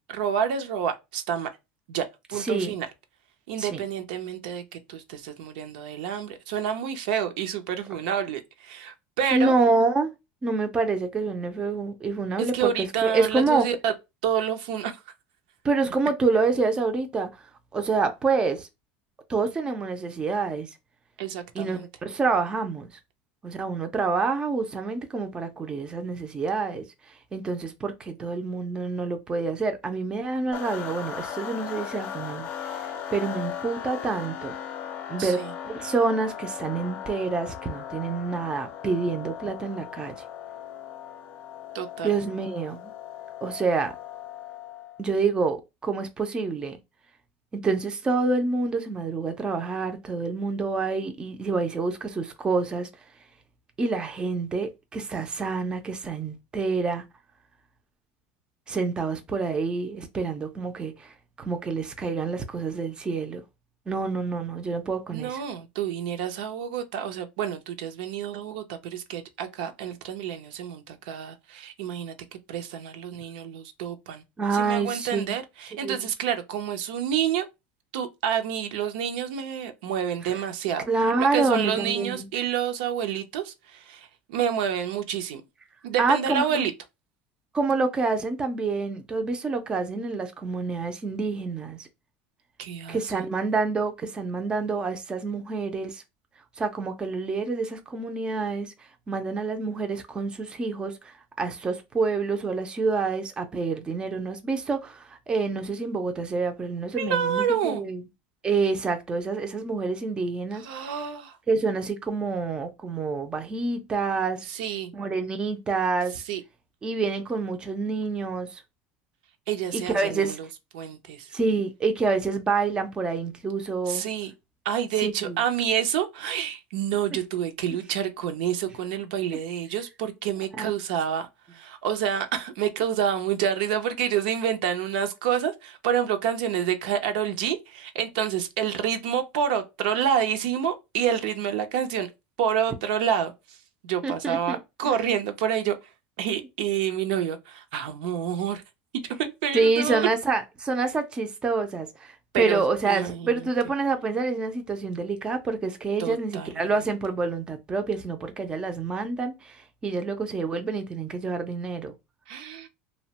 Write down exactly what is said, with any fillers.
robar es robar, está mal, ya, punto Sí, final. sí. Independientemente de que tú te estés muriendo del hambre. Suena muy feo y súper funable, pero No, no me parece que suene feo y es funable que porque es que ahorita es la como, sociedad todo lo funa. pero es como tú lo decías ahorita, o sea, pues todos tenemos necesidades y Exactamente. nosotros trabajamos. O sea, uno trabaja justamente como para cubrir esas necesidades. Entonces, ¿por qué todo el mundo no lo puede hacer? A mí me da una rabia, bueno, esto yo no sé si sea funable, pero me imputa tanto ver Sí, personas que están enteras, que no tienen nada, pidiendo plata en la calle. total. Dios mío. O sea, yo digo, ¿cómo es posible? Entonces todo el mundo se madruga a trabajar, todo el mundo va y, y, y va y se busca sus cosas, y la gente que está sana, que está entera, sentados por ahí, esperando como que, como que les caigan las cosas del cielo. No, no, no, no, yo no puedo con eso. No, tú vinieras a Bogotá, o sea, bueno, tú ya has venido a Bogotá, pero es que acá en el Transmilenio se monta acá, imagínate que prestan a los niños, los dopan, ¿sí me Ay, hago sí, entender? sí. Entonces, claro, como es un niño, tú, a mí los niños me mueven demasiado, lo que Claro, a son mí los niños también. y los abuelitos me mueven muchísimo, Ah, depende del como, abuelito, como lo que hacen también, tú has visto lo que hacen en las comunidades indígenas, ¿qué que están hacen? mandando, que están mandando a estas mujeres, o sea, como que los líderes de esas comunidades mandan a las mujeres con sus hijos a estos pueblos o a las ciudades a pedir dinero. ¿No has visto? Eh, no sé si en Bogotá se vea, pero no sé, en Medellín dice que ¡Claro! ve. Eh, exacto, esas, esas mujeres indígenas ¡Ah! que son así como, como bajitas, Sí, morenitas, sí, y vienen con muchos niños, ellas y se que a hacen en veces, los puentes. sí, y que a veces bailan por ahí incluso. Sí, ay, de Sí, hecho, a mí eso, no, yo tuve que luchar con eso, con el baile de ellos, porque me ah, causaba, o sea, me causaba mucha risa porque ellos se inventan unas cosas, por ejemplo, canciones de Karol G, entonces el ritmo por otro ladísimo y el ritmo de la canción por otro lado. Yo pasaba corriendo por ahí, yo, y, y mi novio, amor, y yo me sí, son perdón. hasta, son hasta chistosas, Pero pero, o sea, es- pero tú te imagínate, pones a pensar, es una situación delicada porque es que ellas ni siquiera lo hacen por totalmente. voluntad propia, sino porque ellas las mandan y ellas luego se devuelven y tienen que llevar dinero.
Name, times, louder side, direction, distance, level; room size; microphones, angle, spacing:
voice 1, 0.1-1.5 1.9-2.9 3.5-4.6 4.9-9.5 12.4-13.9 14.2-15.0 21.2-21.9 35.2-35.5 41.7-42.1 65.1-72.1 72.5-74.2 74.5-77.5 77.9-80.8 81.2-85.4 85.8-86.7 92.6-93.0 107.0-107.8 110.5-111.4 114.5-114.9 116.1-116.4 119.5-120.4 120.7-121.3 123.9-124.3 124.7-142.1 142.4-143.6 143.8-145.7 146.2-148.6 149.2-150.1 152.3-153.5 156.0-156.7 162.3-162.7, right 9 dB, 85° right, 0.5 m, -28 dB
voice 2, 2.3-2.7 3.6-3.8 9.3-10.1 10.4-13.7 15.6-17.3 17.7-18.7 19.3-20.7 21.5-22.9 23.4-26.8 27.3-34.5 35.1-40.1 42.0-42.9 43.4-43.9 45.0-46.8 47.5-52.9 53.8-57.0 58.7-63.4 63.9-65.4 74.4-75.3 75.8-76.1 80.2-80.4 80.9-82.3 86.0-86.4 87.5-91.9 92.9-96.0 96.6-98.7 99.1-108.0 108.4-110.7 111.5-114.5 114.9-116.2 116.8-118.6 119.7-120.4 121.3-124.0 125.0-125.4 144.0-144.6 149.5-161.9, right 4 dB, 20° right, 0.4 m, -27 dB
sound 1, 30.5-45.1, left 9 dB, 40° left, 0.5 m, -38 dB
2.7 x 2.1 x 2.7 m
supercardioid pair, 140°, 5 cm